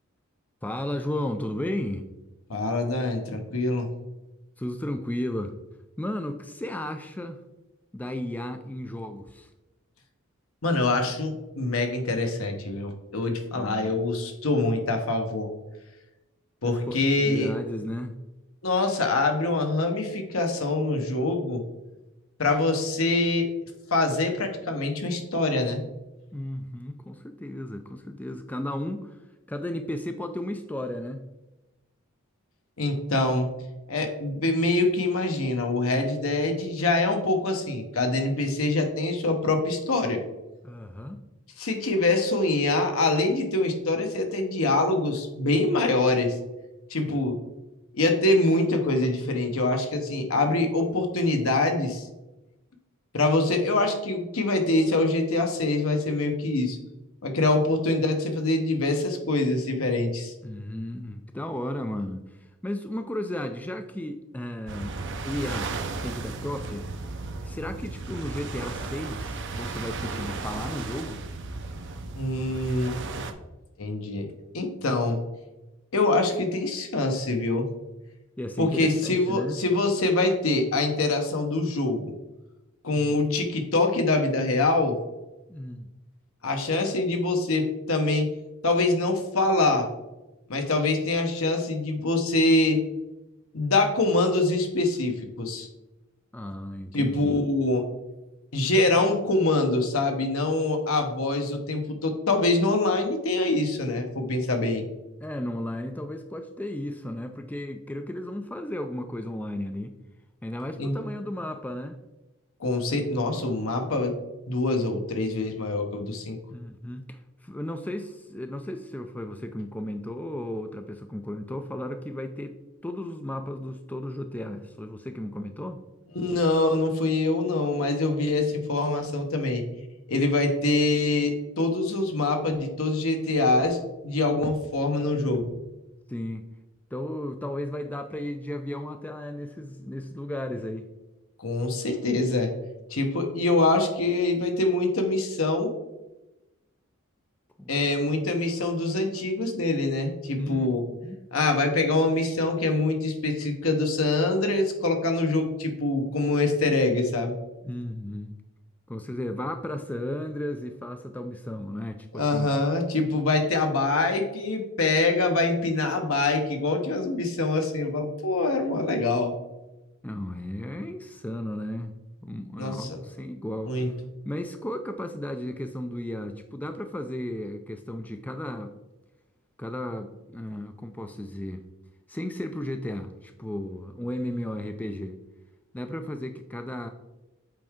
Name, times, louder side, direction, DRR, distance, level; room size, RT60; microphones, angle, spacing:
voice 1, 0.6-2.1 4.6-5.5 6.0-7.4 7.9-9.5 13.5-14.0 16.6-18.1 26.3-29.2 29.5-31.3 40.6-41.2 60.4-65.0 65.2-65.7 66.0-66.9 67.4-71.2 78.4-79.6 82.9-83.2 85.5-85.9 96.3-97.3 105.2-110.0 110.4-112.0 116.5-122.6 122.8-125.8 136.1-136.4 136.9-140.9 147.6-147.7 150.3-151.2 157.6-158.4 158.9-162.5 170.0-171.9 172.2-173.9 174.3-178.7 179.6-181.6 182.1-185.2 185.7-186.9, left 1 dB, 5° left, 7 dB, 0.3 m, -34 dB
voice 2, 2.5-3.9 10.6-15.5 16.6-17.6 18.6-21.6 22.4-23.5 23.9-25.8 32.8-33.5 33.9-40.2 41.6-46.3 46.9-47.4 47.9-52.0 53.1-56.8 57.2-60.3 72.1-72.9 73.8-74.3 74.5-75.2 75.9-77.7 78.6-82.1 82.8-85.0 86.4-88.3 88.6-89.9 90.5-92.8 93.5-95.7 96.9-97.9 98.5-104.9 110.8-110.9 112.6-114.2 114.5-116.4 126.1-129.6 130.1-133.8 134.0-135.5 141.4-142.5 142.9-145.7 147.7-150.8 151.3-157.3 162.1-169.3 172.6-173.0 173.7-173.9, left 2 dB, 75° left, 5 dB, 1.0 m, -24 dB
sound 1, 64.7-73.3, right 3 dB, 55° right, 0.6 m, -35 dB
7.6 x 4.7 x 3.6 m, 1.0 s
head